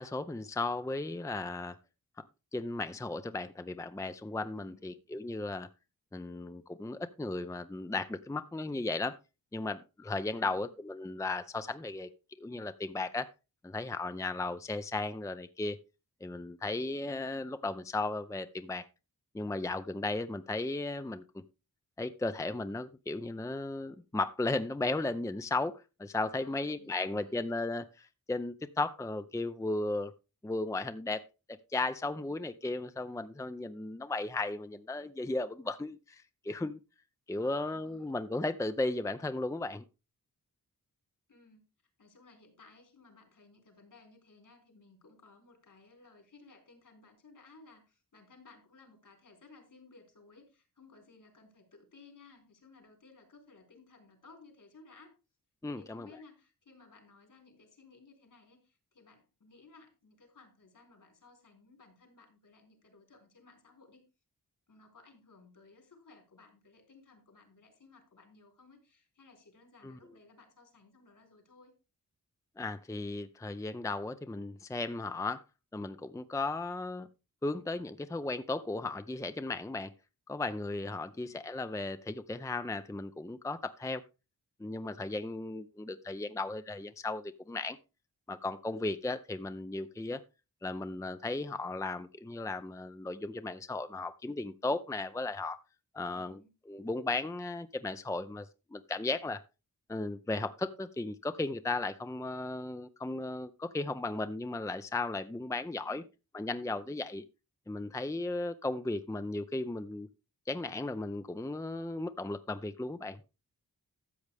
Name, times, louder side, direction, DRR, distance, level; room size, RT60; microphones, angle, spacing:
voice 1, 0.0-1.8 2.5-5.7 6.1-9.1 9.5-12.1 12.4-13.3 13.6-15.8 16.2-18.8 19.3-21.4 22.0-25.7 26.0-30.1 30.4-31.3 31.7-36.8 37.3-39.8 55.6-56.1 69.8-70.0 72.6-75.4 75.7-77.1 77.4-79.9 80.3-84.0 84.6-87.8 88.3-90.2 90.6-95.6 95.9-96.4 96.7-99.4 99.9-106.0 106.3-107.2 107.7-110.1 110.5-113.2, left 2 dB, 10° left, 10 dB, 0.6 m, -35 dB
voice 2, 4.6-5.0 10.3-10.8 26.4-27.5 37.4-38.0 41.3-41.7 42.0-55.1 55.6-64.1 64.7-71.7 81.1-81.4 96.1-96.5 105.7-106.1, left 3 dB, 65° left, 4 dB, 4.2 m, -59 dB
13.5 x 7.8 x 3.5 m, 0.30 s
wide cardioid pair, 95°, 34 cm